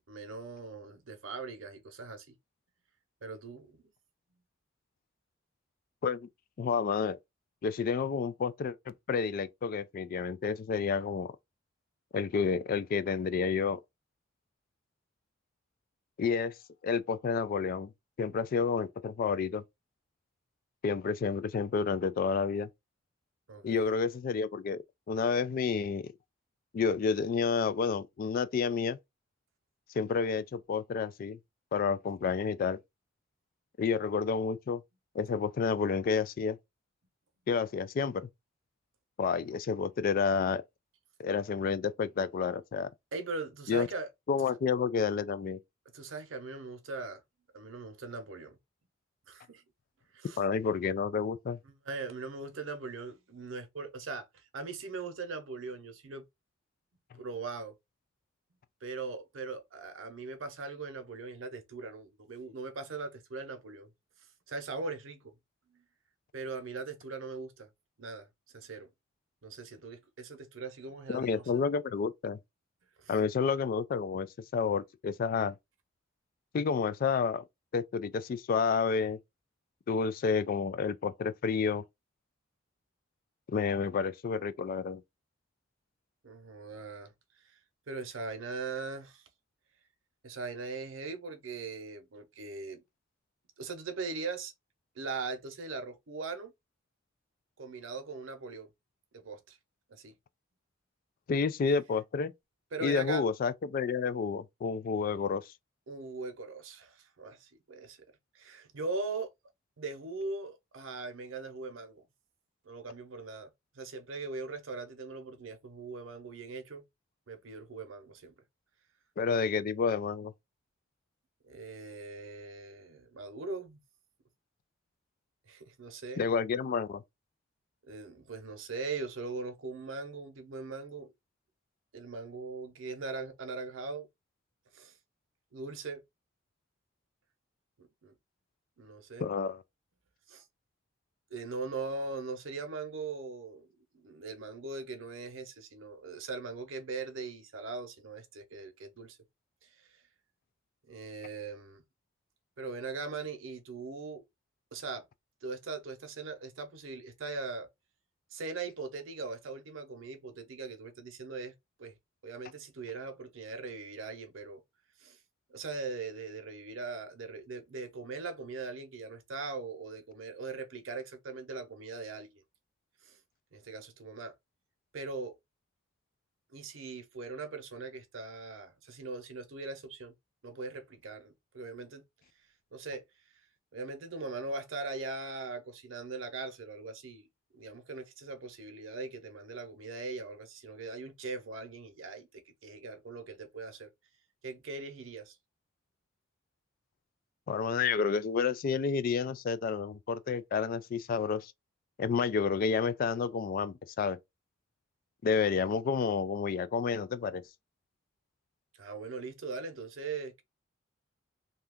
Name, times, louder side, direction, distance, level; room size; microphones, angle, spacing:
voice 1, 0.1-2.3 3.2-3.8 23.5-23.9 43.1-44.1 45.9-47.2 47.5-48.6 49.3-49.6 50.1-50.4 51.6-56.2 57.1-57.7 58.8-63.9 64.5-65.3 65.7-65.8 66.3-67.7 68.0-68.3 68.5-68.9 69.4-71.6 73.0-73.1 86.2-87.1 87.9-89.2 90.2-92.8 93.6-94.5 95.0-96.5 97.6-98.7 99.1-99.6 99.9-100.1 102.7-103.3 105.9-108.1 108.3-109.3 109.8-112.0 112.7-116.8 117.3-118.3 121.4-123.8 125.5-126.3 127.9-131.1 131.9-134.1 134.7-134.9 135.5-136.0 137.8-138.1 138.8-139.3 140.3-140.4 141.3-143.7 143.9-149.2 149.6-149.9 150.9-151.8 152.6-154.2 154.7-155.1 155.4-157.7 158.3-161.5 161.8-161.9 162.2-164.6 165.0-165.2 165.5-172.4 173.0-173.2 173.5-174.3 174.9-175.3 176.5-180.1 180.4-182.0 182.7-183.0 183.7-187.3 187.5-193.9 194.4-195.4 208.8-210.4, right 3 dB, 85° right, 0.7 m, -40 dB
voice 2, 6.6-7.2 7.6-11.4 12.1-13.8 16.2-16.5 16.8-17.9 18.2-19.6 20.8-22.7 23.6-26.1 26.7-29.0 29.9-31.4 31.7-32.8 33.8-34.8 35.1-36.6 37.5-38.3 39.2-40.6 41.2-42.9 43.7-43.9 44.3-45.6 50.4-51.6 71.1-72.4 73.1-74.3 74.5-75.5 76.5-77.4 77.7-79.2 79.9-81.8 83.5-85.0 101.3-102.3 102.8-105.5 119.2-120.3 126.2-127.0 139.2-139.6 197.5-201.5 202.0-204.2 205.2-207.4, left 5 dB, 45° left, 0.3 m, -30 dB
2.7 x 2.3 x 3.4 m
head